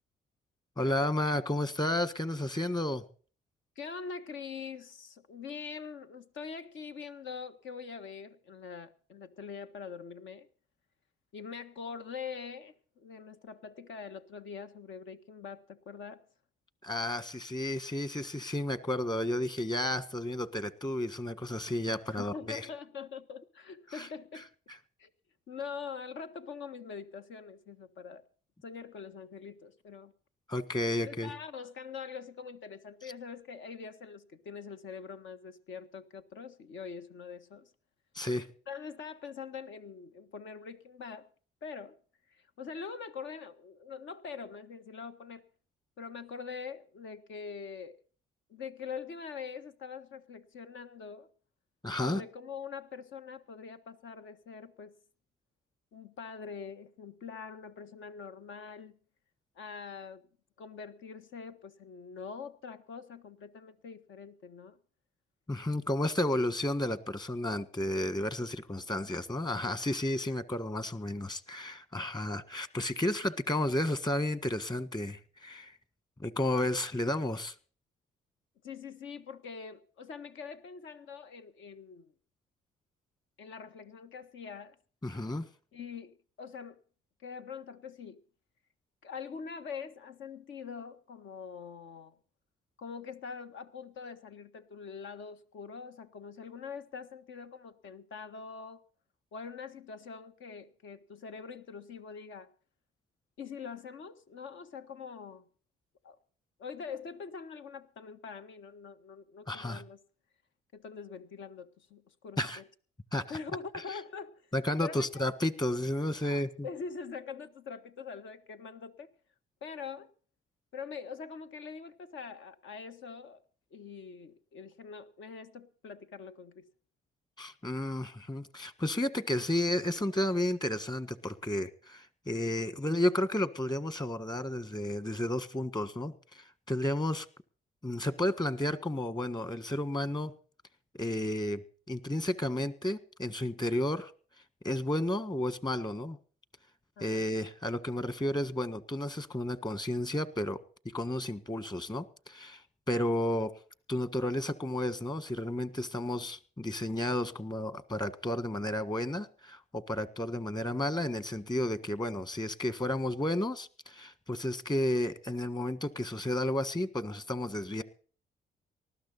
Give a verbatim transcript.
Hola, Ama, ¿cómo estás? ¿Qué andas haciendo? ¿Qué onda, Cris? Bien, estoy aquí viendo qué voy a ver en la, en la tele ya para dormirme y me acordé de nuestra plática del otro día sobre Breaking Bad, ¿te acuerdas? Ah, sí, sí, sí, sí, sí, sí, me acuerdo. Yo dije, ya estás viendo Teletubbies, una cosa así, ya para dormir. No, al rato pongo mis meditaciones y eso para soñar con los angelitos, pero Ok, ok. estaba buscando algo así como interesante. Ya sabes que hay días en los que tienes el cerebro más despierto que otros y hoy es uno de esos. Sí, Entonces estaba pensando en, en- en poner Breaking Bad, pero, o sea, luego me acordé, no, no, no pero, más bien sí lo voy a poner, pero me acordé de que, de que la última vez estabas reflexionando ajá, sobre cómo una persona podría pasar de ser, pues, un padre ejemplar, una persona normal, a convertirse, pues, en otra cosa completamente diferente, ¿no? ujú, como esta evolución de la persona ante diversas circunstancias, ¿no? Ajá, sí, sí, sí, me acuerdo más o menos. Ajá, pues si quieres platicamos de eso, está bien interesante. ¿Y cómo ves? ¿Le damos? Sí, sí, sí, porque, o sea, me quedé pensando en, en, en la reflexión que hacías Ujú. y, o sea, quería preguntarte si alguna vez has sentido como, como que está a punto de salirte tu lado oscuro, o sea, como si alguna vez te has sentido como tentado o en una situación que, que tu cerebro intrusivo diga, ¿y si lo hacemos? ¿No? O sea, como... Ahorita estoy pensando en alguna también para mí, ¿no? No, no, no que nada Ajá. más que tú andes ventilando tus oscuros secretos. Pero, Sacando pero tus me quedo, trapitos, no sé. sí, sí, sacando tus trapitos al sol, quemándote. Pero, pero me, o sea, como que le di vueltas a, a, a eso y, y dije, no, necesito platicarlo con Chris. Mm, ujú. Pues fíjate que sí, e- es un tema bien interesante porque, eh, bueno, yo creo que lo podríamos abordar desde, desde dos puntos, ¿no? Tendríamos, mm, se puede plantear como, bueno, el ser humano eh, intrínsecamente en su interior es bueno o es malo, ¿no? Ajá, Eh, a lo que me refiero es, bueno, tú naces con una conciencia, pero y con unos impulsos, ¿no? Pero tu naturaleza cómo es, ¿no? Si realmente estamos diseñados como para actuar de manera buena o para actuar de manera mala, en el sentido de que, bueno, si es que fuéramos buenos, pues es que en el momento que suceda algo así, pues nos estamos desviando.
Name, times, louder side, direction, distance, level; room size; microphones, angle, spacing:
voice 1, 0.8-3.0 16.8-22.7 23.9-24.1 30.5-31.3 38.1-38.5 51.8-52.2 65.5-75.8 76.2-77.5 85.0-85.4 109.5-109.8 112.4-112.6 113.1-113.2 114.5-116.5 127.4-137.3 137.8-140.3 140.9-144.1 144.6-146.2 147.0-150.6 150.9-153.6 153.9-167.8, left 1 dB, 20° left, 1.6 m, -32 dB
voice 2, 3.7-10.5 11.3-16.2 22.1-24.5 25.0-25.1 25.5-28.2 28.6-30.1 30.9-37.7 38.7-41.3 41.6-42.0 42.3-45.4 46.0-48.0 48.5-51.3 52.0-55.0 55.9-59.0 59.5-60.3 60.6-64.8 78.6-82.1 83.4-84.8 85.7-86.8 87.2-88.2 89.0-92.2 92.8-98.8 99.3-102.5 103.4-105.5 106.0-106.2 106.6-110.0 110.7-112.7 113.3-114.5 114.8-115.1 116.2-119.1 119.6-120.1 120.7-123.4 123.7-126.7 147.0-147.3, left 6 dB, 75° left, 1.7 m, -44 dB
19.5 x 13.5 x 4.1 m
cardioid pair, 90°, 20 cm